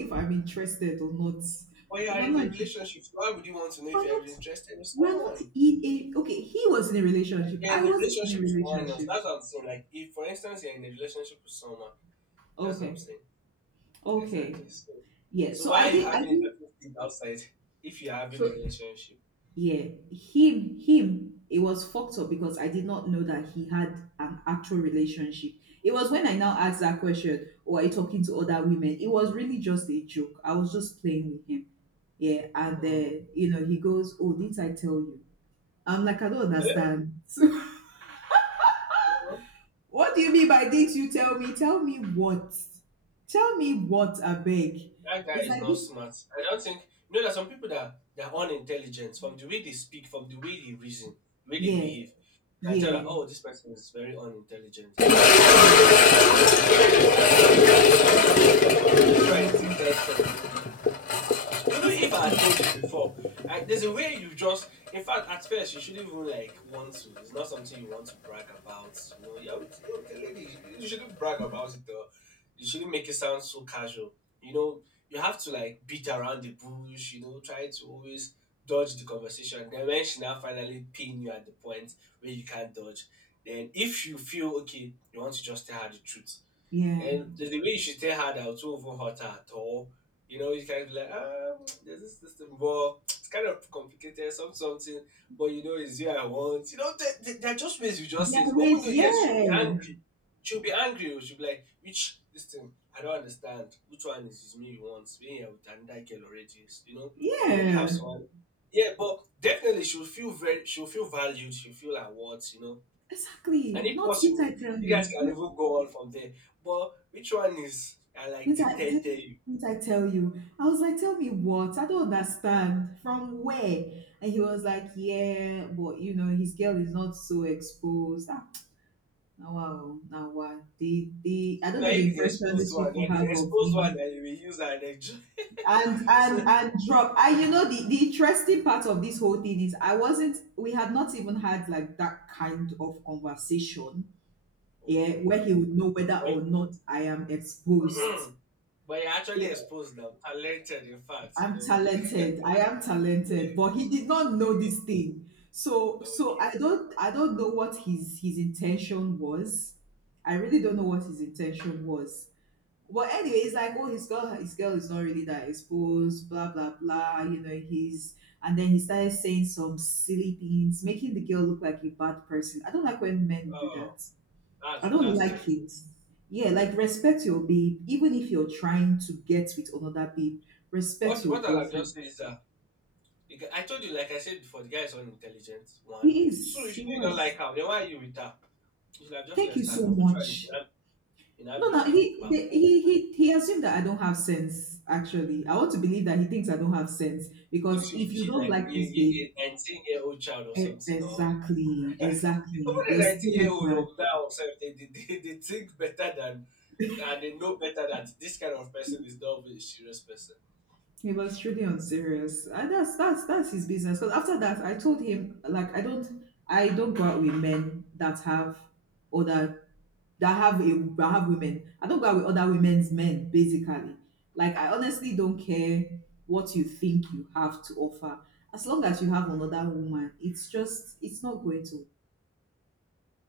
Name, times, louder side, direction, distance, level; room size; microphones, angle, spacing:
voice 1, 0.0-1.6 2.1-2.5 3.9-4.3 4.9-9.1 12.6-13.0 14.0-14.7 15.3-16.5 18.4-18.6 19.6-31.6 32.2-35.2 35.9-39.5 39.9-42.6 43.3-44.9 45.3-45.8 50.4-50.5 51.6-51.9 52.6-53.2 55.5-55.8 59.3-59.7 86.7-87.2 98.3-99.8 107.2-108.1 113.1-115.3 118.2-119.1 119.5-128.6 129.4-133.9 135.6-144.0 144.9-148.0 149.3-149.6 151.4-155.3 155.5-159.7 160.2-162.2 162.9-173.9 174.8-175.9 176.3-180.4 180.7-181.8 186.0-187.2 189.3-190.5 191.6-199.3 200.5-203.8 206.8-207.1 208.9-209.0 211.0-218.7 219.1-219.6 220.2-224.0 224.4-226.0 226.3-228.2 228.5-231.8, right 4 dB, 65° right, 0.4 m, -27 dB
voice 2, 1.9-5.4 7.6-11.9 12.6-13.2 14.3-15.0 15.5-16.3 16.8-17.5 17.8-19.1 32.8-33.1 36.6-36.9 39.2-39.4 45.0-46.8 47.1-51.1 51.5-52.0 52.6-58.8 59.1-60.4 61.6-74.1 74.4-74.8 75.1-78.3 78.7-81.9 82.2-83.1 83.4-86.4 87.0-89.9 90.3-95.0 95.4-99.9 100.4-102.7 102.9-103.7 104.0-107.1 107.4-108.2 108.7-112.8 113.7-114.5 114.8-119.3 131.7-135.7 136.3-136.4 144.8-145.3 146.2-146.4 147.8-148.3 148.9-151.7 152.0-152.3 153.3-153.5 154.5-154.7 156.0-156.5 173.5-173.9 174.6-175.5 181.0-182.4 183.3-185.6 185.9-186.1 186.5-188.3 188.9-190.6 191.4-191.9 197.7-201.3 201.8-202.2 202.7-206.4 207.0-210.3, left 1 dB, 10° right, 2.6 m, -34 dB
sound 1, 55.0-63.9 64.2-64.3 64.9-65.0 67.6-67.7, left 4 dB, 40° left, 0.5 m, -19 dB
4.9 x 2.3 x 3.0 m
head